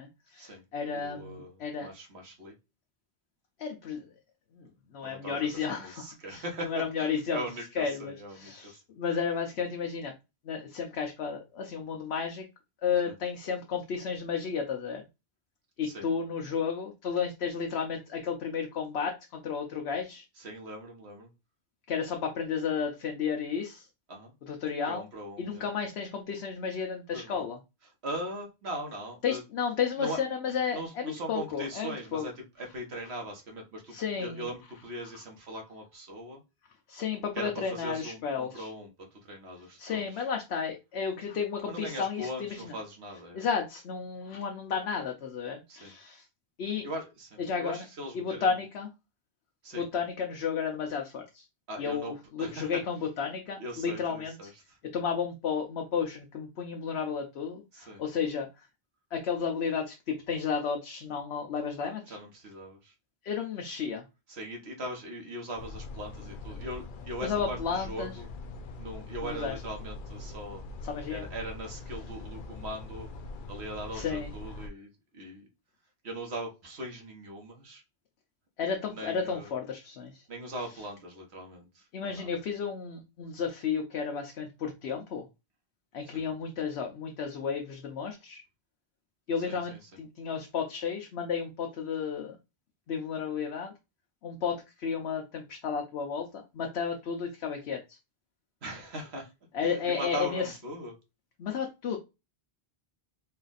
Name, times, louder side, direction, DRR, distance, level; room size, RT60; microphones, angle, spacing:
voice 1, 0.0-1.9 3.6-4.1 4.5-4.7 4.9-6.0 6.3-7.4 7.8-10.1 10.4-12.4 12.8-15.0 15.8-20.2 21.9-23.9 24.5-25.0 25.4-27.6 29.2-32.2 33.9-34.4 36.9-38.7 39.8-42.7 43.3-46.2 46.6-46.8 47.5-47.8 48.1-48.9 49.7-51.4 51.8-54.5 54.9-58.5 59.1-62.1 63.2-64.0 67.2-68.1 69.2-69.5 70.8-71.2 73.9-74.3 78.6-80.2 81.9-85.3 85.9-88.4 89.3-92.4 92.9-93.7 94.2-96.3 96.5-98.0 99.5-100.5 101.4-102.0, left 6 dB, 80° left, 2 dB, 1.0 m, -32 dB
voice 2, 0.9-2.5 5.0-8.8 13.0-13.1 15.8-16.1 20.4-21.3 24.1-24.3 24.9-25.7 27.1-27.4 27.8-29.4 30.0-30.2 30.7-36.4 37.3-40.3 41.7-43.5 45.7-45.9 46.8-48.5 49.6-49.8 51.7-52.8 53.6-54.8 57.7-58.0 62.1-62.9 64.3-68.3 68.8-70.6 71.1-73.1 73.5-75.5 76.0-77.8 78.9-79.5 80.3-82.4 86.0-86.2 89.5-89.9 98.6-99.3 99.6-100.9, right 1 dB, 80° right, 1 dB, 1.6 m, -40 dB
sound 1, 65.6-74.7, left 3 dB, 60° left, 0.7 m, -42 dB
4.2 x 2.4 x 4.0 m, 0.25 s
omnidirectional pair, 1.1 m